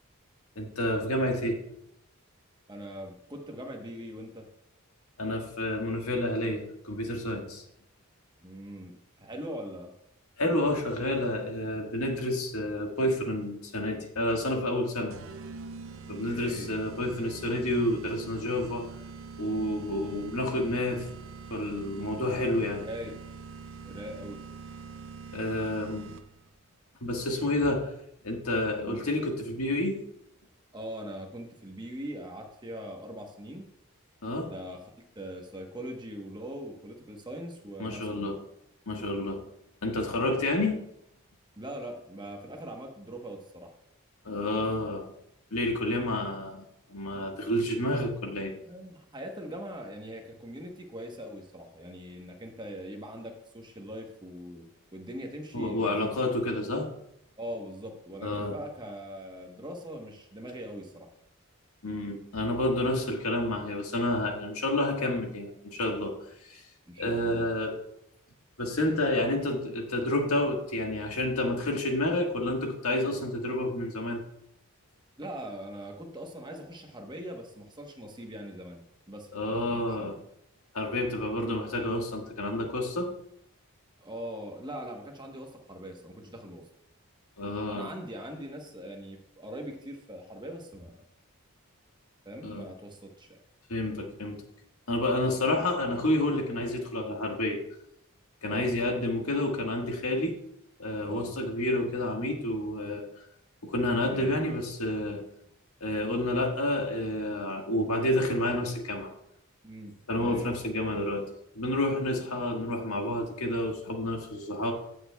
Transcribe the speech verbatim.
انت في جامعة ايه؟ انا كنت في جامعه بي يو وانت. انا في منوفية الاهلية كمبيوتر ساينس. امم حلو ولا؟ حلو، اه شغالة. آه، بندرس بايثون السنة دي، آه، سنة في أول سنة. بندرس بايثون السنة دي ودرسنا جافا و- وبناخد ماث. فالموضوع حلو يعني. رايق، رايق قوي. آم، بس اسمه ايه ده؟ انت قلت لي كنت في بي يو اي؟ اه انا كنت في البي يو قعدت فيها اربع سنين. اه، ده خدت سايكولوجي ولو وبوليتيكال ساينس ما شاء وماس وميديا. الله، ما شاء الله. انت اتخرجت يعني؟ لا لا، ما في الاخر عملت دروب اوت الصراحه. اه، ليه الكلية ما ما تغلش دماغك ولا ايه؟ حياه الجامعه يعني هي ككوميونتي كويسه قوي الصراحه، يعني انك انت يبقى عندك سوشيال لايف و... والدنيا و- تمشي لذيذه. وعلاقات وكده، صح؟ اه بالظبط، ولكن بقى اه. كدراسه مش دماغي قوي الصراحه. امم انا برضه نفس الكلام معايا، بس انا ه- ان شاء الله هكمل يعني ان شاء الله. ان شاء الله. آه. بس انت يعني انت انت دروبت اوت يعني عشان انت ما تدخلش دماغك، ولا انت كنت عايز اصلا تدروب اوت من زمان؟ لا انا كنت اصلا عايز اخش حربيه بس ما حصلش نصيب يعني زمان، بس فما دخلتش يعني. اه، حربية بتبقى برضه محتاجة اصلا، انت كان عندك واسطة؟ اه لا لا، ما كانش عندي واسطه في حربيه، بس ما كنتش داخل واسطه. انا اه. عندي عندي ناس يعني قرايبي كتير في حربيه بس ما فاهم اه، ما توسطتش يعني. فهمتك فهمتك. انا بقى انا الصراحة انا اخوي هو اللي كان عايز يدخل على الحربية. كان عايز اه يقدم وكده، وكان عندي خالي آه، اه واسطة كبيرة وكده، عميد و... آه، وكنا هنقدم يعني، بس آه، آه، قلنا لأ. آه، وبعدين داخل معايا نفس الجامعة. امم أنا وهو في ايوه. نفس الجامعة دلوقتي، بنروح نصحى نروح مع بعض كده، وصحابنا نفس الصحاب.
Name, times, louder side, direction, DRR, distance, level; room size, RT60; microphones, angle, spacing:
voice 1, 0.5-1.6 5.2-7.6 10.4-15.1 16.1-18.8 19.4-21.1 21.5-22.8 25.3-26.1 27.0-27.9 28.2-30.0 34.2-34.5 37.8-38.4 38.9-39.4 39.8-40.8 44.2-45.1 45.5-48.5 55.5-56.9 58.2-58.5 61.8-66.1 66.4-66.7 67.0-67.8 68.6-74.2 79.3-80.1 80.7-83.1 87.4-87.9 92.4-92.6 93.7-94.4 94.9-97.6 98.4-100.4 100.8-103.1 103.6-105.2 105.8-109.1 110.1-111.3 111.5-114.7, left 1 dB, 75° left, 2 dB, 1.5 m, -29 dB
voice 2, 2.7-4.5 8.4-9.9 16.2-16.8 22.8-23.2 23.8-24.4 28.8-29.0 30.7-33.7 34.4-38.3 40.0-40.3 41.6-43.7 48.6-56.1 57.4-61.1 66.9-67.5 75.2-78.8 79.1-80.2 84.0-86.7 87.7-91.0 92.2-93.4 98.4-98.7 101.0-101.3 104.1-104.4 109.6-110.4 112.6-112.7, equal, 20° right, 2 dB, 1.0 m, -41 dB
sound 1, 15.1-26.5, right 5 dB, 60° right, 0.6 m, -44 dB
16.0 x 6.5 x 2.3 m, 0.76 s
head